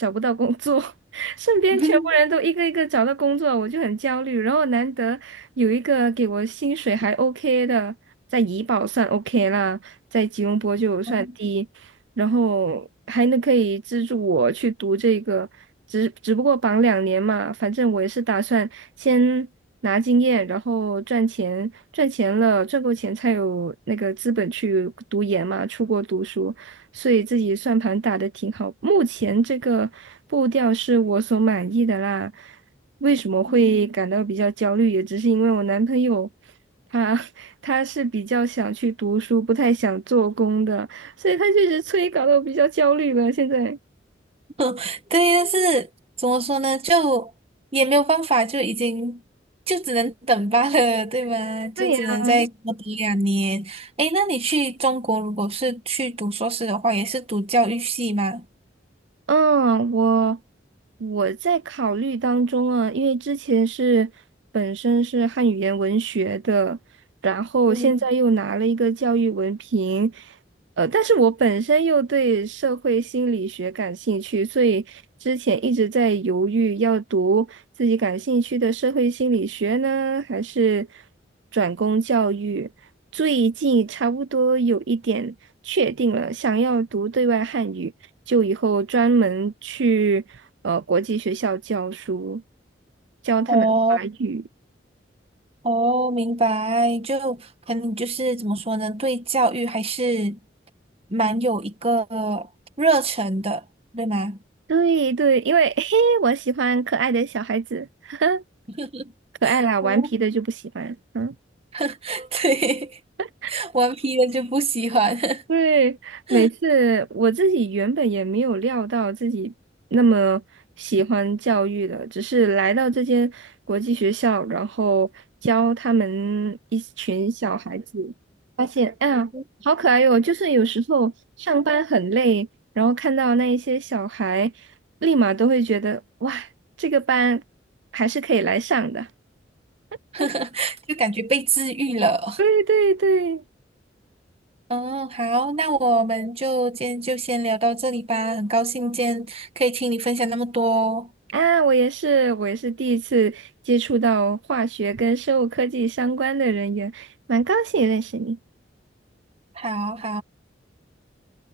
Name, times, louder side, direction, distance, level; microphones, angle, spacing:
voice 1, 0.0-7.9 8.3-11.9 12.2-15.5 15.9-19.5 19.8-32.6 33.0-36.3 36.9-43.8 51.8-52.4 59.3-60.4 61.0-64.1 64.5-66.8 67.2-70.3 70.8-80.9 81.5-82.7 83.1-85.3 85.6-87.9 88.3-92.4 93.2-94.4 104.7-108.4 109.4-111.3 113.2-113.5 115.5-119.5 119.9-120.4 120.8-125.1 125.4-128.1 128.6-129.3 129.6-131.1 131.4-132.5 132.8-134.5 135.0-136.5 136.8-137.4 137.9-139.1 140.2-140.3 142.4-143.4 151.3-158.4, right 5 dB, 80° right, 0.5 m, -21 dB
voice 2, 1.7-2.1 11.1-11.3 33.5-33.6 44.6-45.9 46.2-47.3 47.7-49.2 49.7-58.4 67.7-67.9 93.5-94.0 95.6-100.4 101.1-102.5 102.8-103.6 103.9-104.4 108.8-109.1 109.4-110.1 111.7-112.9 113.5-115.4 116.3-116.5 129.3-129.4 140.1-142.4 144.7-151.1 159.5-160.2, right 2 dB, 30° right, 1.6 m, -23 dB
head